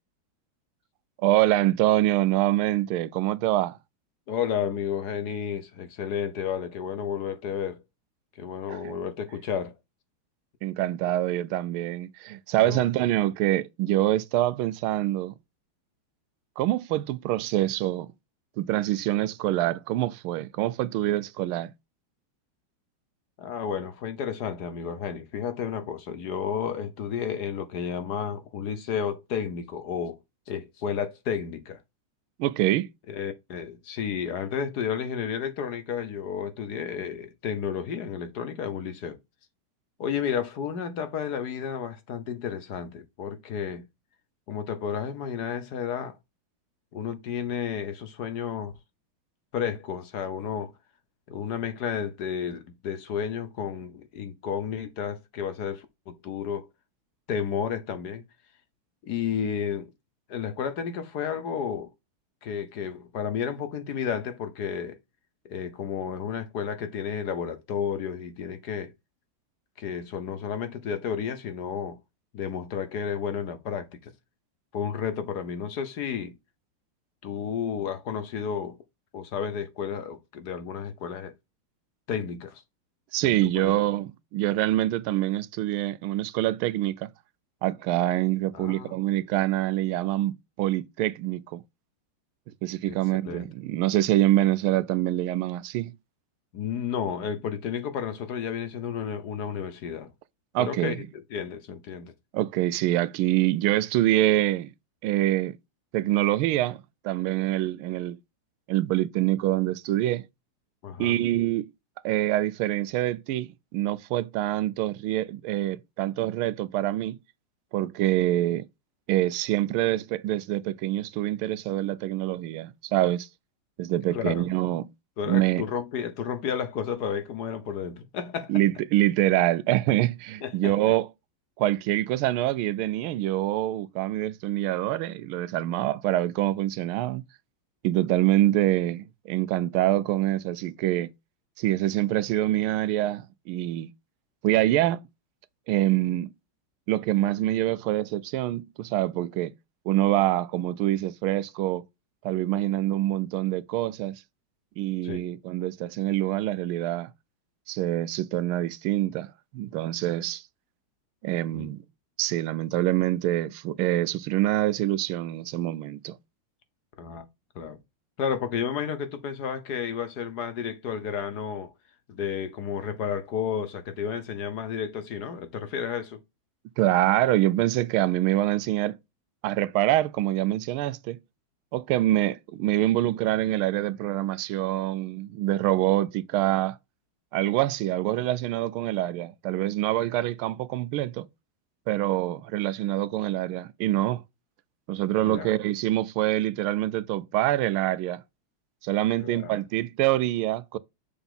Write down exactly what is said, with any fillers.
Hola Antonio, nuevamente, ¿cómo te va? Hola, amigo Genis, excelente, vale, qué bueno volverte a ver, qué bueno volverte a escuchar. Encantado, yo también. Sabes, No, Antonio, que yo estaba pensando, ¿cómo fue tu proceso, tu transición escolar? ¿Cómo fue? ¿Cómo fue tu vida escolar? ah, bueno, fue interesante, amigo Genis. Fíjate una cosa, yo estudié en lo que llama un liceo técnico o escuela técnica. Ok, Eh, eh, sí, antes de estudiar la ingeniería electrónica, yo estudié eh, tecnología en electrónica en un liceo. Oye, mira, fue una etapa de la vida bastante interesante porque, como te podrás imaginar, a esa edad uno tiene esos sueños frescos, o sea, uno, una mezcla de, de- de sueños con incógnitas que va a ser el futuro, temores también. Y en la escuela técnica fue algo que, que para mí era un poco intimidante porque eh, como es una escuela que tiene laboratorios y tiene que, que son, no solamente estudiar teoría, sino demostrar que eres bueno en la práctica. Fue un reto para mí. No sé si ¿tú has conocido o sabes de escuelas, de algunas escuelas técnicas en sí, tu país? yo, yo realmente también estudié en una escuela técnica, acá en República Ah, Dominicana le llaman Politécnico específicamente. excelente. No sé si allá en Venezuela también le llaman así. No, el Politécnico para nosotros ya viene siendo una, una universidad. Pero Ok, ok, se entiende, se entiende. Ok, sí, aquí yo estudié eh, tecnología, también en el, en el, en el Politécnico donde estudié, Ajá. y eh, a diferencia de ti, no fue tanto, rie- eh, tanto reto para mí, porque eh, siempre despe- desde pequeño estuve interesado en la tecnología, ¿sabes? Desde Claro. pequeño Tú, eras- tú me, rompías, tú rompías las cosas para ver cómo eran por dentro. Lit- literal. Yo, cualquier cosa nueva que yo tenía, yo buscaba mis destornilladores y lo desarmaba para ver cómo funcionaban. Y totalmente encantado con eso. Así que sí, ese siempre ha sido mi área. Y fui allá. em, lo que más me llevé fue decepción, tú sabes, porque uno va, como tú dices, fresco, tal vez imaginando un montón de cosas. Sí, Y cuando estás en el lugar, la realidad se, se torna distinta. Entonces, em, sí, lamentablemente fu- eh, sufrí una desilusión en ese momento. ah, claro. Claro, porque yo me imagino que tú pensabas que iba a ser más directo al grano de cómo reparar cosas, que te iba a enseñar más directo así, ¿no? ¿Te refieres a eso? Claro, yo pensé que a mí me iban a enseñar a reparar, como ya mencionaste, o que me, me iba a involucrar en el área de programación, de robótica, algo así, algo relacionado con el área. Tal vez no abarcar el campo completo, pero relacionado con el área. Y no. Nosotros lo que Ya, hicimos fue literalmente topar el área, solamente claro. impartir teoría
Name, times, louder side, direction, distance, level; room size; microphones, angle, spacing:
voice 1, 1.2-3.8 8.7-8.9 10.6-15.3 16.6-18.1 18.6-21.7 32.4-32.9 83.1-87.1 87.6-91.6 92.6-95.9 100.5-101.0 102.3-104.7 105.0-105.6 105.9-108.2 108.7-110.2 111.0-111.7 112.0-117.2 117.7-118.6 119.1-123.3 123.8-124.9 125.3-125.6 128.5-131.1 131.6-137.2 137.8-141.1 141.6-143.9 144.4-145.0 145.7-146.3 146.9-149.5 149.9-151.8 152.2-154.2 154.8-157.1 157.7-160.4 161.2-161.8 162.2-166.2 176.8-178.9 179.4-181.2 181.7-186.8 187.3-191.3 191.9-194.2 194.9-198.2 198.8-200.8, right 14 dB, 90° right, 1.4 m, -25 dB
voice 2, 4.3-7.8 8.4-9.7 12.6-12.8 23.4-30.2 30.5-31.8 33.1-39.2 40.0-43.9 44.5-46.1 46.9-48.7 49.5-50.7 51.3-56.7 57.3-58.2 59.0-59.9 60.3-61.9 62.4-65.0 65.5-68.9 69.8-72.0 72.3-74.1 74.7-76.4 77.2-78.8 79.1-81.3 82.1-82.6 83.3-83.8 88.5-88.9 92.9-93.0 93.2-93.5 96.5-100.1 100.6-102.1 110.8-111.2 124.1-124.5 125.2-128.5 130.4-130.9 155.0-155.2 161.5-161.7 167.0-167.3 167.5-167.8 168.2-171.7 172.1-176.2 195.3-195.5 199.2-199.6, left 7 dB, 60° left, 1.3 m, -32 dB
6.9 x 3.6 x 3.7 m
omnidirectional pair, 2.3 m